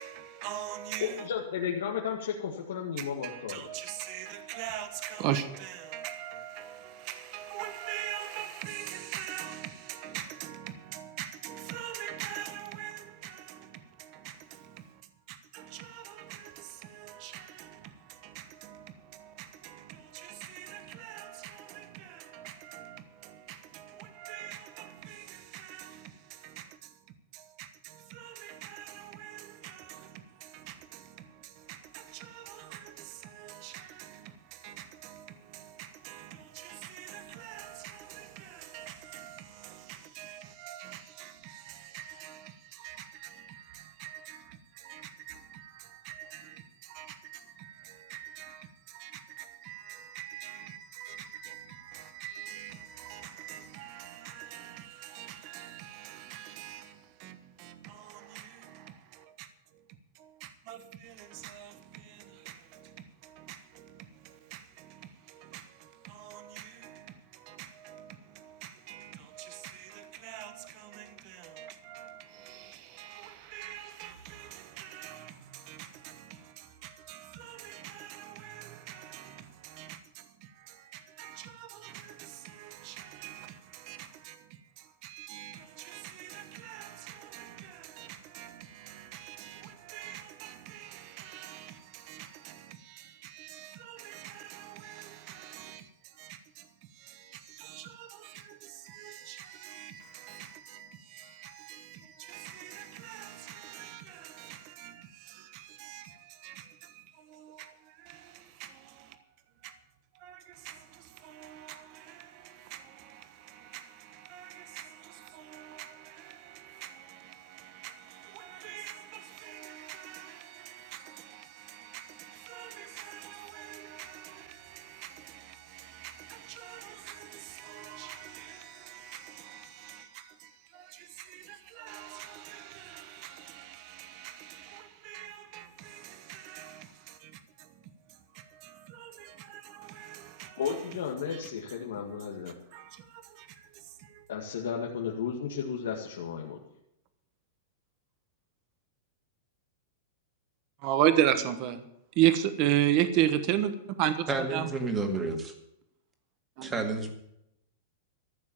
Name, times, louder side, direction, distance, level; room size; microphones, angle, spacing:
voice 1, 0.0-1.3 3.0-14.8 15.3-26.9 27.3-59.5 60.2-95.9 96.2-96.6 97.0-109.2 109.6-109.7 110.2-137.7 138.3-140.7 141.3-141.4 142.7-144.3 150.8-151.9 152.2-154.2 154.5-154.7 156.6-156.7, right 12 dB, 35° right, 1.2 m, -39 dB
voice 2, 1.0-3.7 140.6-142.5 144.3-146.6, left 7 dB, 85° left, 2.0 m, -33 dB
voice 3, 154.3-155.5 156.6-157.1, right 3 dB, 15° right, 2.0 m, -30 dB
14.5 x 7.3 x 9.0 m
supercardioid pair, 170°, 0 cm